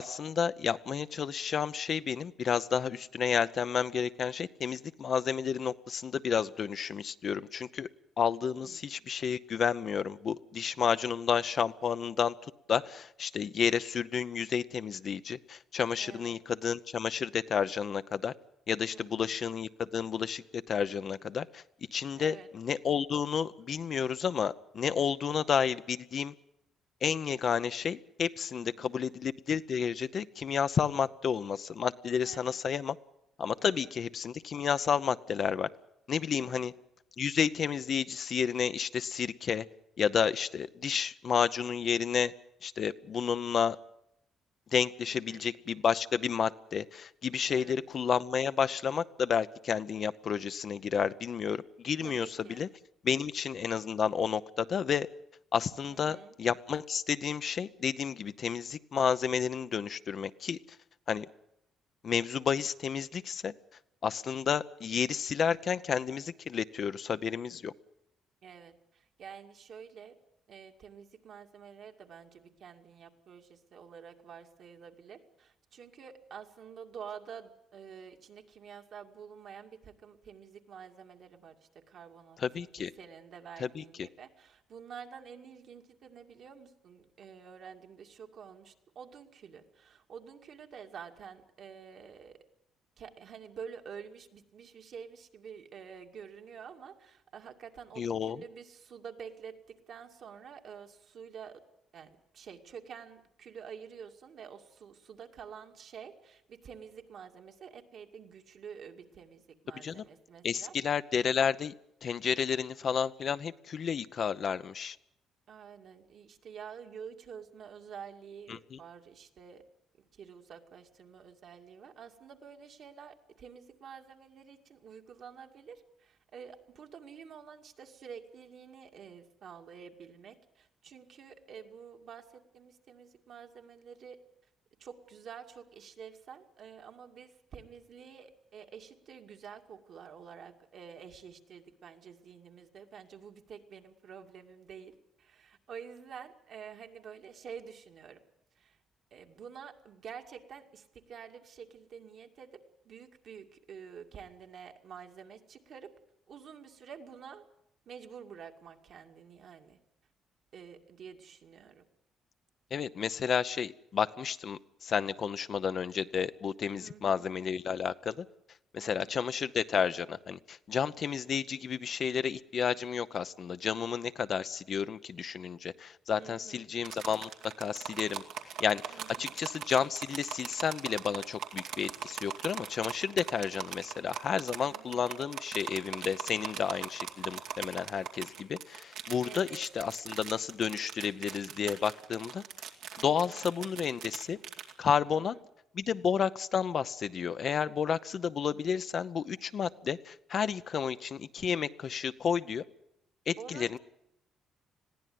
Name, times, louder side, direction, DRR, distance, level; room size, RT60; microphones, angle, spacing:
voice 1, 0.0-7.9 8.2-12.3 12.7-18.3 18.7-21.6 21.9-26.3 27.0-33.0 33.4-35.7 36.1-36.7 37.2-39.6 40.0-42.3 42.6-43.8 44.7-52.7 53.0-55.1 55.5-60.6 61.1-61.3 62.0-63.5 64.0-67.7 82.4-82.9 83.6-84.1 98.0-98.4 109.8-110.0 110.4-111.7 112.0-115.0 118.5-118.8 162.7-168.2 168.7-177.3 177.6-178.2 178.6-192.4 193.0-194.4 194.8-195.4 195.7-202.6 203.3-203.8, left 7 dB, 55° left, 13 dB, 0.7 m, -31 dB
voice 2, 8.6-9.1 16.0-16.4 18.9-19.4 22.2-22.5 28.5-29.0 32.2-32.6 33.6-33.9 36.4-36.7 45.1-45.5 47.5-47.8 52.0-52.7 55.9-56.4 68.4-70.2 70.5-92.4 93.0-101.6 101.9-110.7 115.5-119.6 120.0-134.2 134.8-144.9 145.2-148.2 148.6-148.8 149.1-155.9 156.3-157.5 157.9-159.8 160.5-161.9 166.8-167.3 168.8-169.2 176.2-176.7 178.9-179.4 184.6-185.1 189.2-189.6 193.0-193.4 195.0-195.4 203.4-203.8, right 7 dB, 65° right, 4 dB, 2.2 m, -49 dB
sound 1, 176.8-194.7, right 9 dB, 85° right, 2.3 m, -40 dB
21.0 x 15.5 x 9.4 m, 0.80 s
cardioid pair, 90°, 0 cm